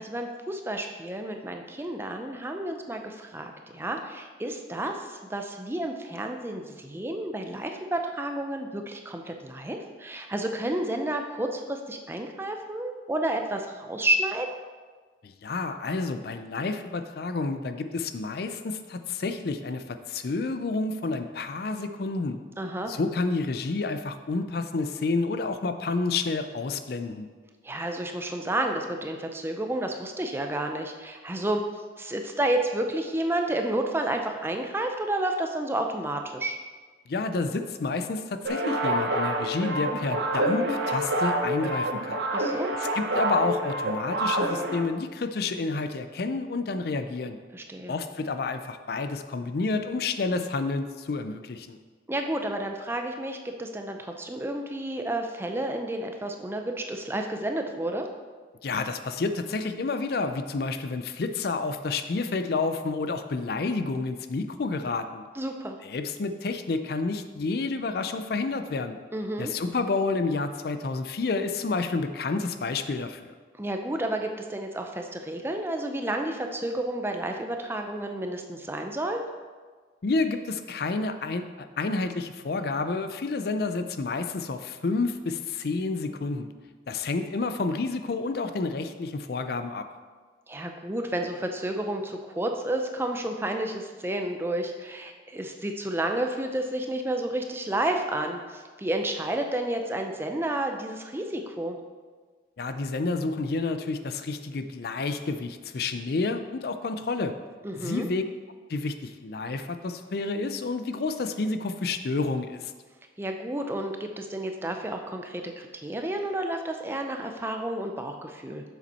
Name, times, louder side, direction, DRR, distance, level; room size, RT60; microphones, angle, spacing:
voice 1, 0.0-14.5 22.6-22.9 27.6-31.6 32.0-36.6 42.3-42.7 47.5-48.0 52.1-58.1 65.3-65.8 69.1-69.5 73.5-79.2 90.5-101.8 107.6-108.1 113.2-118.6, right 1 dB, 10° right, 4 dB, 0.5 m, -31 dB
voice 2, 15.2-22.4 22.9-27.3 37.1-42.2 42.8-47.4 47.9-51.8 58.6-65.2 65.8-69.0 69.4-73.3 80.0-86.5 86.9-89.8 102.6-107.3 107.8-108.2 108.7-112.7, left 3 dB, 55° left, 9 dB, 0.4 m, -29 dB
sound 1, 38.4-44.8, right 1 dB, 65° right, 0.9 m, -27 dB
7.2 x 7.1 x 4.2 m, 1.4 s
head